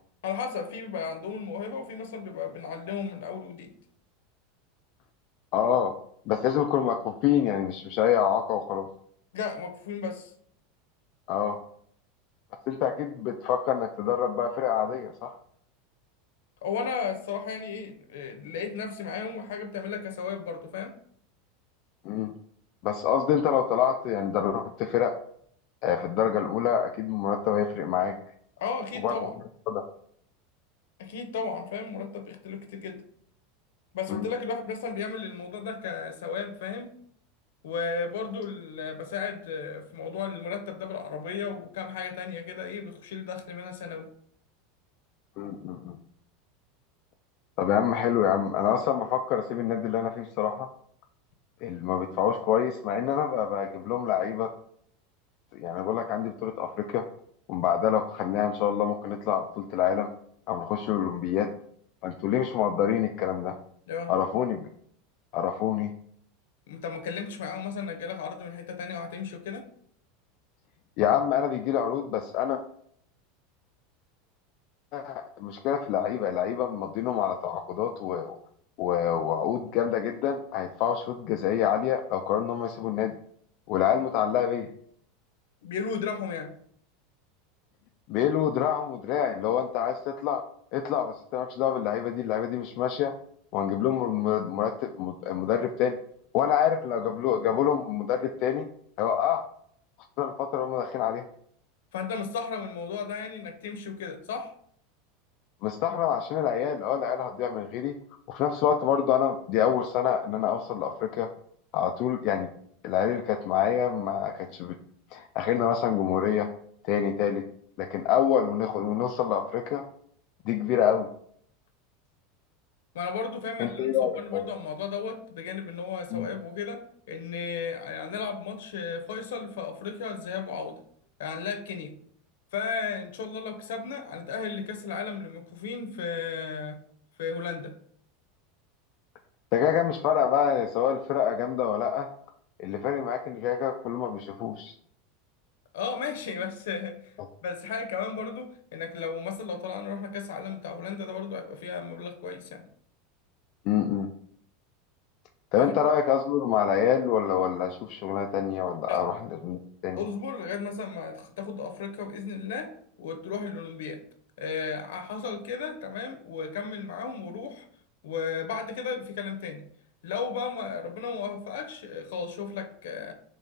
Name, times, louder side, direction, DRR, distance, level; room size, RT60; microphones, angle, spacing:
voice 1, 0.2-3.7 9.3-10.3 16.6-20.9 28.6-29.4 31.0-33.0 33.9-36.9 37.6-44.1 63.9-64.1 66.7-69.6 85.6-86.5 101.9-104.5 122.9-126.8 127.1-130.8 131.2-131.9 132.5-136.8 137.2-137.7 145.7-147.1 147.4-152.6 155.6-155.7 158.9-159.0 160.0-162.7 163.0-164.0 164.4-167.7 168.0-169.6 170.0-173.1, left 6 dB, 90° left, 7 dB, 0.7 m, -34 dB
voice 2, 5.5-5.9 6.3-8.9 11.3-11.6 12.7-15.3 22.0-22.4 22.8-25.1 25.8-28.1 29.0-29.1 29.7-29.8 34.1-34.3 45.4-46.0 47.6-50.7 51.6-54.5 55.5-57.0 57.5-60.1 60.5-61.5 62.0-63.5 64.1-64.7 65.3-65.9 71.0-72.6 74.9-78.4 78.8-83.2 83.7-84.7 88.1-90.4 90.7-93.1 93.5-96.0 96.3-98.7 99.0-99.4 100.2-101.2 105.6-107.9 108.3-111.3 111.7-112.5 112.8-114.8 115.1-116.5 116.8-117.4 117.8-119.8 120.5-121.1 123.6-124.5 126.1-126.3 139.5-142.1 142.6-144.7 153.7-154.1 155.5-160.0, left 9 dB, 45° left, 4 dB, 0.3 m, -27 dB
4.1 x 3.3 x 3.7 m, 0.63 s
supercardioid pair, 165°, 0 cm